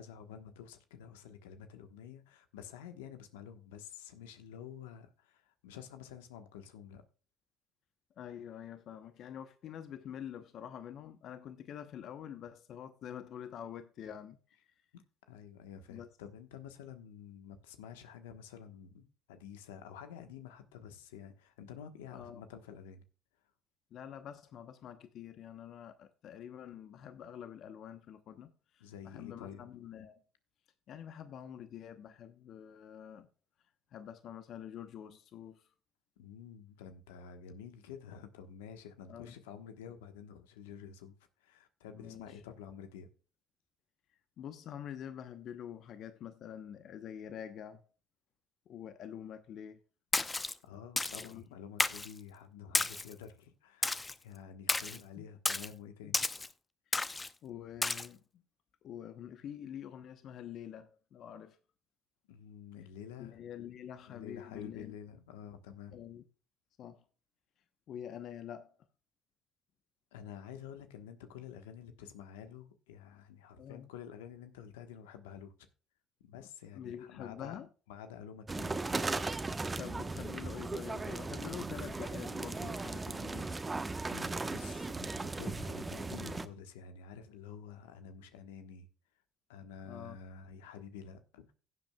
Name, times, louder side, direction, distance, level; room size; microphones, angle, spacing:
voice 1, 0.0-7.0 14.9-23.0 28.8-29.6 36.2-41.1 41.4-43.1 50.6-56.2 62.3-63.4 64.1-66.0 70.1-75.5 76.2-77.6 77.9-78.8 84.1-88.9 89.5-91.5, left 8 dB, 90° left, 1.2 m, -49 dB
voice 2, 8.2-14.4 15.9-16.1 22.1-22.4 23.9-30.2 30.9-33.3 33.9-35.7 39.1-39.3 41.9-42.4 44.4-47.8 48.7-49.8 51.1-51.4 55.2-55.3 56.0-56.1 56.9-58.4 58.8-61.6 63.2-65.0 65.9-66.2 66.8-67.0 67.9-68.7 73.6-73.9 76.7-77.7 79.8-83.9 89.9-90.2, left 9 dB, 60° left, 0.9 m, -46 dB
Splash splatter, 50.1-50.5 51.0-51.3 51.8-52.1 52.7-53.1 53.8-54.1 54.7-55.0 55.4-55.7 56.1-56.5 56.9-57.3 57.8-58.1, left 3 dB, 20° left, 0.8 m, -32 dB
sound 1, 78.5-86.5, right 3 dB, 25° right, 1.1 m, -37 dB
16.5 x 7.7 x 2.3 m
hypercardioid pair, 65°, 0 cm